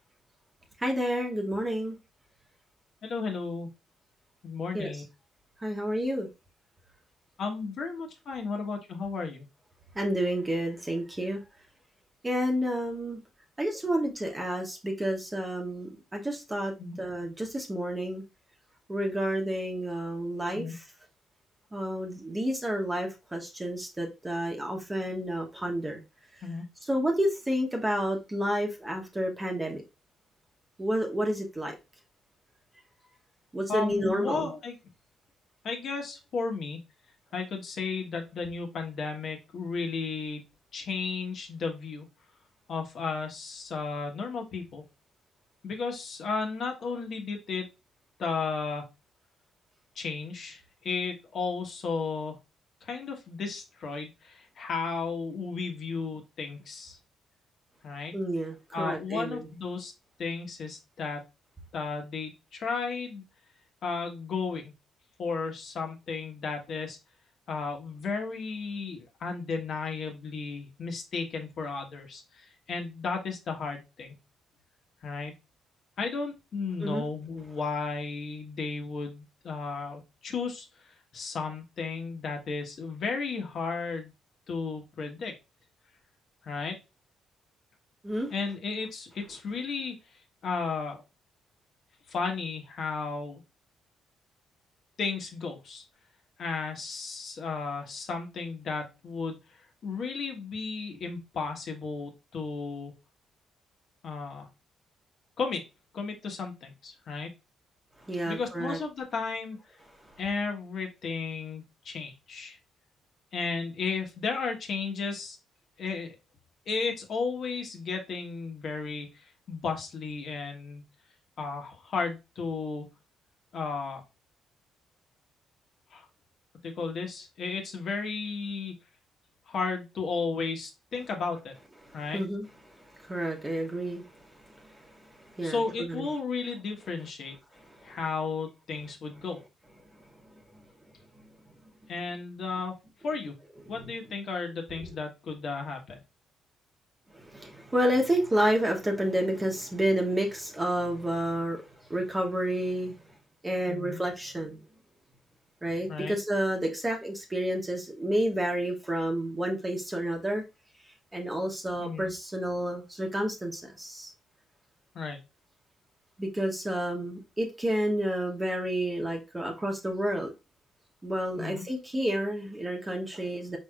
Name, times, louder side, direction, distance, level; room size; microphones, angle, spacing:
voice 1, 0.8-2.0 4.7-4.9 5.6-6.3 9.9-11.4 12.2-13.2 13.6-16.7 17.0-18.2 18.9-20.8 21.7-26.0 26.8-29.8 30.8-31.7 33.5-34.5 58.1-59.5 76.8-77.1 88.0-88.3 108.1-108.8 132.1-132.5 133.0-134.1 134.7-134.9 135.4-136.1 137.8-137.9 143.8-143.9 147.1-151.6 151.9-152.9 153.4-154.6 155.6-160.4 161.1-164.1 166.2-170.3 171.0-173.6, equal, 15° right, 1.0 m, -30 dB
voice 2, 3.0-3.7 4.4-5.0 7.4-9.4 16.8-17.0 20.5-20.7 26.4-26.7 33.7-34.7 35.6-36.8 37.3-40.5 40.7-42.1 42.7-44.8 45.6-47.7 48.2-48.9 49.9-52.4 52.8-57.0 57.8-58.1 58.7-59.9 60.2-61.2 61.7-63.2 63.8-64.7 65.2-67.0 67.5-74.1 75.0-75.3 76.0-80.7 81.1-84.1 84.5-85.3 86.4-86.8 88.3-89.9 90.4-91.0 92.1-93.4 95.0-95.8 96.4-99.4 99.8-102.9 104.0-104.5 105.4-105.6 105.9-107.3 108.3-109.6 110.2-112.6 113.3-115.4 115.8-116.1 116.7-120.8 121.4-122.9 123.5-124.0 125.9-126.0 126.6-128.7 129.5-131.5 131.9-132.2 135.4-137.3 137.8-139.4 141.9-142.7 143.0-143.3 143.7-146.0 153.7-154.0 155.9-156.2 161.8-162.1 164.9-165.2 171.3-171.7, left 4 dB, 60° left, 1.4 m, -34 dB
4.7 x 4.2 x 2.4 m
cardioid pair, 90°, 0 cm